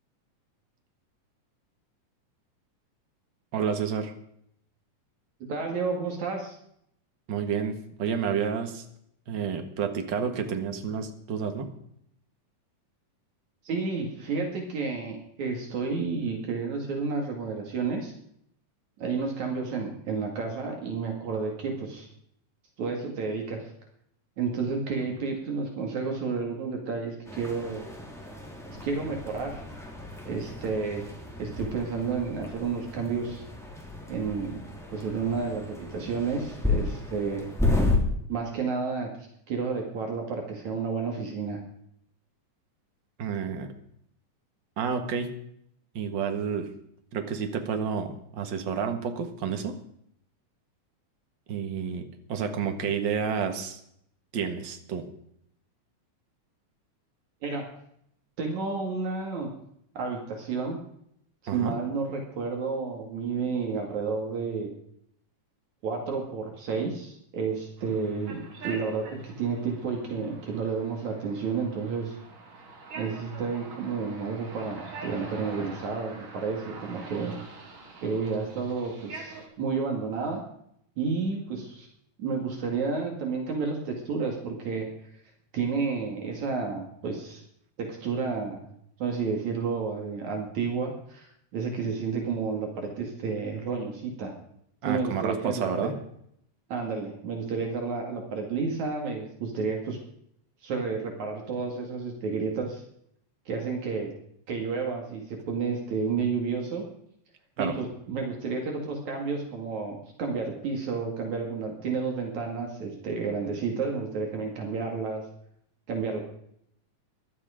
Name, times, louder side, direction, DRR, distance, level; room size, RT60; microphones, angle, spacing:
voice 1, 3.5-4.1 7.3-8.8 9.3-11.7 43.2-43.7 44.8-45.3 45.9-46.7 47.1-49.7 51.5-53.8 54.3-55.1 61.5-61.8 94.8-95.9 107.6-107.8, right 6 dB, 45° right, 5 dB, 1.9 m, -30 dB
voice 2, 5.4-6.6 13.6-18.1 19.0-22.1 22.8-23.7 24.4-27.9 28.7-29.6 30.2-31.1 31.4-33.4 34.1-34.6 34.9-37.5 38.3-39.1 39.5-41.6 57.4-57.7 58.4-59.5 60.0-60.8 61.5-64.7 65.8-72.2 73.0-77.3 78.0-80.4 81.0-81.9 82.2-84.9 85.5-87.4 87.8-88.6 89.0-94.3 94.9-95.9 96.7-100.0 100.6-102.8 103.5-104.1 104.5-106.9 107.6-115.2 115.9-116.2, right 4 dB, 65° right, 1 dB, 3.5 m, -31 dB
sound 1, 27.2-38.0, left 2 dB, ahead, 2.8 m, -32 dB
sound 2, 67.8-79.5, right 3 dB, 80° right, 4.8 m, -45 dB
16.5 x 12.0 x 5.1 m, 0.71 s
omnidirectional pair, 3.6 m